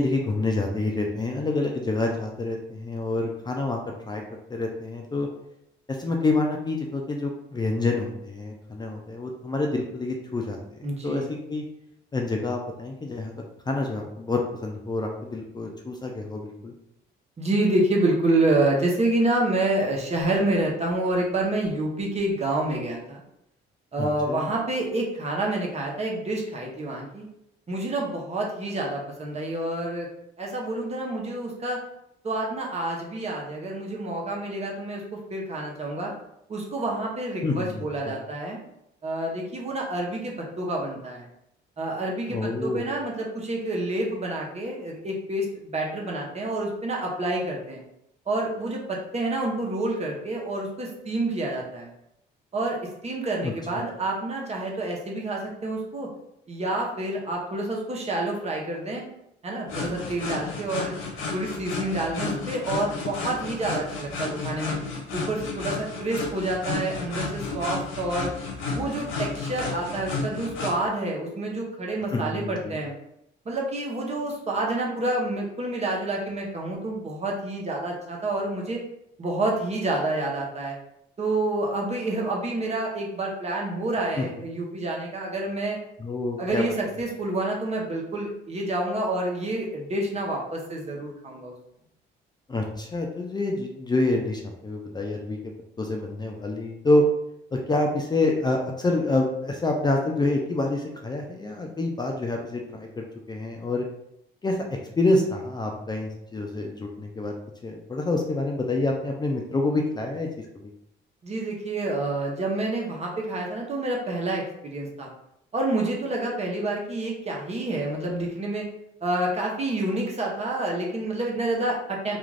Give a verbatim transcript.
देखिए घूमने जाते ही रहते हैं, अलग-अलग जगह जाते रहते हैं और खाना वहाँ का ट्राई करते रहते हैं। तो ऐसे में कई बार ना कई जगह के जो व्यंजन होते हैं, खाने होते हैं, वो हमारे दिल को देखिए छू जाते हैं। तो जी। ऐसी कोई अ, जगह आप बताएँ कि जहाँ का खाना जो है आपको बहुत पसंद हो और आपके दिल को छू सा गया हो बिल्कुल? जी, देखिए बिल्कुल अ, जैसे कि ना मैं शहर में रहता हूँ और एक बार मैं यूपी के एक गाँव में गया था। अ, अच्छा। वहाँ पे एक खाना मैंने खाया था, एक डिश खाई थी वहाँ की। मुझे ना बहुत ही ज़्यादा पसंद आई और ऐसा बोलूँ तो ना मुझे उसका स्वाद ना आज भी याद है। अगर मुझे मौका मिलेगा तो मैं उसको फिर खाना चाहूँगा। उसको वहाँ पे हुँ, रिगवच हुँ। बोला अच्छा। जाता है। अ, देखिए वो ना अरबी के पत्तों का बनता है। अ, अरबी के पत्तों पे ना ओह! मतलब कुछ एक लेप बना के अ, एक पेस्ट बैटर बनाते हैं और उसपे ना अप्लाई करते हैं। और वो जो पत्ते हैं ना उनको रोल करके और उसको स्टीम किया जाता है। और स्टीम करने के अच्छा। बाद आप ना चाहे तो ऐसे भी खा सकते हैं उसको या फिर आप थोड़ा-सा उसको शैलो फ्राई कर दें, है ना? थोड़ा-सा तेल डाल के और थोड़ी सीज़निंग डाल दें उसपे और बहुत ही ज़्यादा अच्छा लगता है वो खाने में। ऊपर से थोड़ा-सा क्रिस्प हो जाता है, अंदर से सॉफ्ट और वो जो टेक्सचर आता है, उसका जो स्वाद है, उसमें जो खड़े हुँ, मसाले हुँ। पड़ते जी। हैं, मतलब कि वो जो स्वाद है ना पूरा म कुल मिला-जुला के मैं कहूँ तो बहुत ही ज़्यादा अच्छा था और मुझे बहुत ही ज़्यादा याद आता है। तो अभी अभी मेरा एक बार प्लान हो रहा हुँ, हुँ। है यूपी जाने का, अगर मैं ओह! अगर क्या ये बात है। सक्सेसफुल हुआ ना तो मैं बिल्कुल ये जाऊँगा और ये डिश ना वापस से ज़रूर खाऊँगा उसको। अच्छा, तो जो ये ज जो ये डिश आपने अभी बताई अरबी के पत्तों से बनने वाली, तो अ, क्या आप इसे अ, अक्सर अ, ऐसे आपने आज तक जो है एक ही बार इसे खाया है या कई बार जो है आप इसे ट्राई कर चुके हैं? और कैसा एक्सपीरियंस रहा आपका इन सब चीज़ों से जुड़ने के बाद? कुछ थोड़ा-सा उसके बारे में बताइए, आपने अपने मित्रों को भी खिलाया है ये चीज़ कभी? जी देखिए अ, जब मैंने वहाँ पे खाया था ना तो मेरा पहला एक्सपीरियंस था और मुझे तो लगा पहली बार कि ये क्या ही है मतलब दिखने में अ, काफ़ी यूनिक सा था लेकिन मतलब इतना ज़्यादा अटेम्प्ट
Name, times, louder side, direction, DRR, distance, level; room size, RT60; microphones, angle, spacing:
voice 1, 0.0-3.8 4.1-4.2 4.5-5.3 5.9-11.2 11.5-11.6 12.1-13.3 13.7-16.7 24.0-24.5 37.4-38.2 42.3-42.9 53.4-53.8 72.1-72.8 84.2-84.3 86.0-86.8 92.5-95.4 95.8-97.0 97.5-103.9 104.4-107.3 107.6-110.3 110.5-110.7, left 2 dB, 20° left, 1 dB, 0.4 m, -27 dB
voice 2, 10.8-11.3 17.4-23.2 23.9-27.3 27.7-30.1 30.4-31.8 32.2-36.1 36.5-38.6 39.0-41.2 41.8-47.8 48.3-51.9 52.5-56.1 56.5-59.1 59.4-60.9 61.3-64.8 65.1-68.3 68.7-72.9 73.5-78.8 79.2-80.7 81.2-85.8 86.4-91.5 111.2-115.1 115.5-118.7 119.0-122.2, right 2 dB, 35° right, -1 dB, 0.8 m, -28 dB
sound 1, 59.7-70.8, left 3 dB, 90° left, 0.7 m, -32 dB
2.4 x 2.3 x 3.2 m, 0.80 s
cardioid pair, 90°, 20 cm